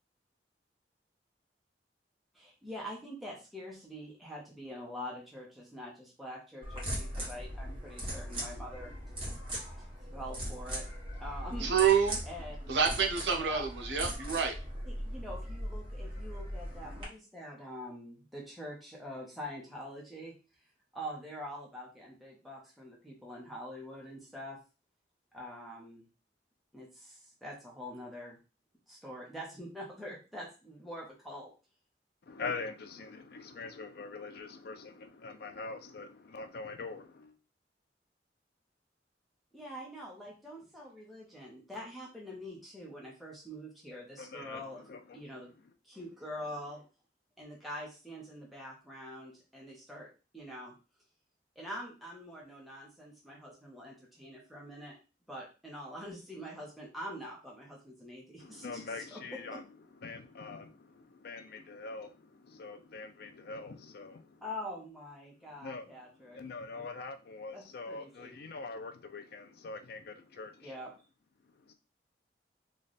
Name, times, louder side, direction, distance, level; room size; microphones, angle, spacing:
voice 1, 2.3-8.9 10.1-10.9 11.2-11.7 12.3-12.6 13.3-13.6 14.9-20.3 20.9-24.6 25.3-26.0 26.7-28.4 28.9-31.5 39.5-44.8 45.1-45.5 45.8-46.9 47.4-50.1 50.3-50.7 51.6-55.0 55.3-58.8 59.1-59.6 64.4-66.4 66.7-66.8 67.5-68.3 70.6-70.9, equal, ahead, 0.9 m, -45 dB
sound 1, 6.6-17.0, equal, 30° right, 1.5 m, -39 dB
voice 2, 11.6-12.2 12.7-14.5, right 7 dB, 75° right, 0.7 m, -27 dB
voice 3, 32.2-37.3 44.2-45.2 58.4-59.6 60.0-64.4 65.5-65.9 66.2-70.7 71.5-71.7, left 4 dB, 60° left, 0.5 m, -44 dB
3.2 x 2.4 x 4.0 m
head